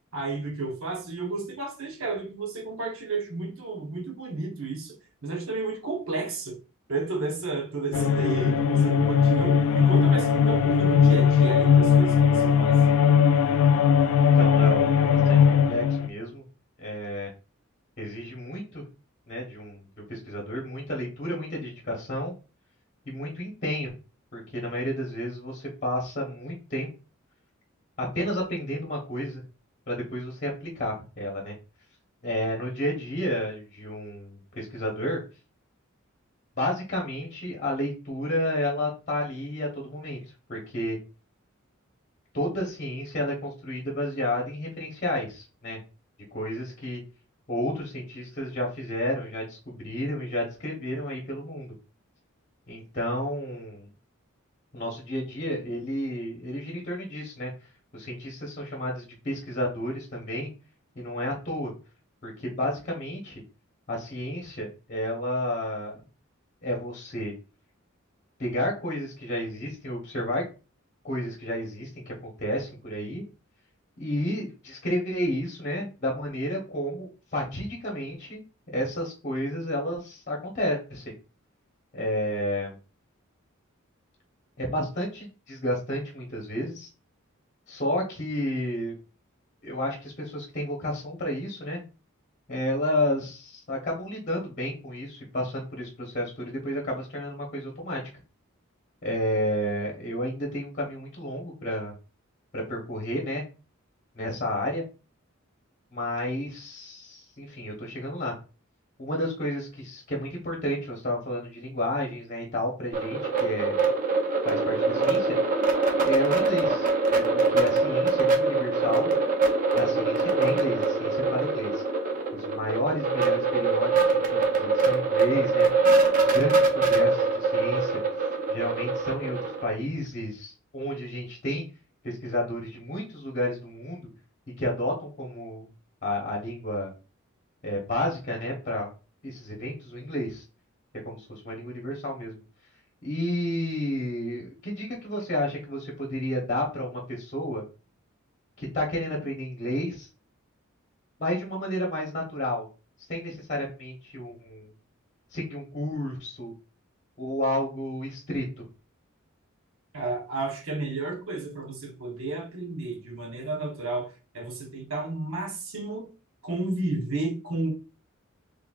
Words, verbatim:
aí do que eu faço. E eu gostei bastante, cara, do que você compartilhou. Acho muito, muito bonito isso, mas acho também muito complexo, né? Toda essa, toda essa ideia aí que você compartilhou. Me conta mais um pouquinho do dia a dia aí das coisas que você faz. Então, Léo, é bastante complexo mesmo. É, exige muito, né, de um, de um pesquisador, muita leitura, muita dedicação e muito empenho, porque na maioria das vezes você passa muito tempo apenas aprendendo uma coisa para depois você aplicar ela, né? É, no dia a dia de um pesquisador, basicamente a leitura ela tá ali a todo momento, porque toda a ciência ela é construída baseada em referenciais, né? De coisas que outros cientistas já fizeram, já descobriram e já descreveram aí pelo mundo. Então, o nosso dia a dia, ele, ele gira em torno disso, né? Os cientistas são chamados de pesquisadores também, e não é à toa, porque basicamente a ciência, ela é você pegar coisas que já existem, observar coisas que já existem, que acontecem por aí, e descrever isso, né, da maneira como fatidicamente essas coisas elas acontecem. É, é bastante desgastante muitas vezes, só que eu acho que as pessoas que têm vocação para isso, né, elas acabam lidando bem com isso e passando por esse processo todo e depois acaba se tornando uma coisa automática. É, eu ainda tenho um caminho muito longo para para percorrer, né, nessa área, mas, enfim, eu estou chegando lá. Uma das coisas que, que é muito importante, você estava falando de linguagens, né, e tal, pra gente, que é, faz parte da ciência, é o inglês. Porque a ciência é universal, a ciência é inglês, a ciência fala inglês. Os maiores e melhores periódicos são em inglês, né, os grandes progressos de ciência geralmente são em outros países, onde a gente tem pesquisadores de muitos lugares do mundo e que adotam como a, a língua é, básica, né, para esses eventos o inglês, que é como se fosse uma língua universal mesmo. E que dica que você acha que você poderia dar para uma pessoa que está querendo aprender inglês, mas de uma maneira mais natural, sem necessariamente um, seguir um curso ou algo estrito? Cara, acho que a melhor coisa para você poder aprender de maneira natural é você tentar ao máximo conviver com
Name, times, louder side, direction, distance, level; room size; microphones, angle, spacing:
voice 1, 0.1-5.0 5.2-6.6 6.9-12.8 159.9-166.1 166.4-167.7, right 3 dB, 80° right, 1.0 m, -32 dB
sound 1, 7.9-16.1, left 7 dB, 85° left, 0.3 m, -19 dB
voice 2, 14.1-16.4 16.8-17.3 18.0-18.8 19.3-22.3 23.1-23.9 24.3-26.9 28.0-29.4 29.9-31.5 32.2-35.2 36.6-40.2 40.5-41.0 42.3-45.8 46.3-47.0 47.5-51.7 52.7-53.9 54.7-57.5 57.9-60.5 61.0-61.7 62.2-63.4 63.9-66.0 66.6-67.3 68.4-70.4 71.0-73.2 74.0-78.4 78.7-81.0 81.9-82.7 84.6-86.9 87.7-88.9 89.6-91.8 92.5-98.0 99.0-101.9 102.5-103.4 104.1-104.8 105.9-108.3 109.0-113.8 114.4-115.4 116.0-119.1 119.7-121.8 122.3-125.7 126.2-128.0 128.5-131.6 132.0-134.1 134.6-135.7 136.0-136.9 137.6-138.9 139.2-140.4 141.0-142.4 143.0-147.6 148.6-150.1 151.2-152.7 153.1-154.7 155.3-156.5 157.2-158.6, left 1 dB, 40° left, 0.9 m, -31 dB
sound 2, 112.9-129.6, right 3 dB, 40° right, 0.7 m, -24 dB
3.9 x 3.3 x 2.4 m
head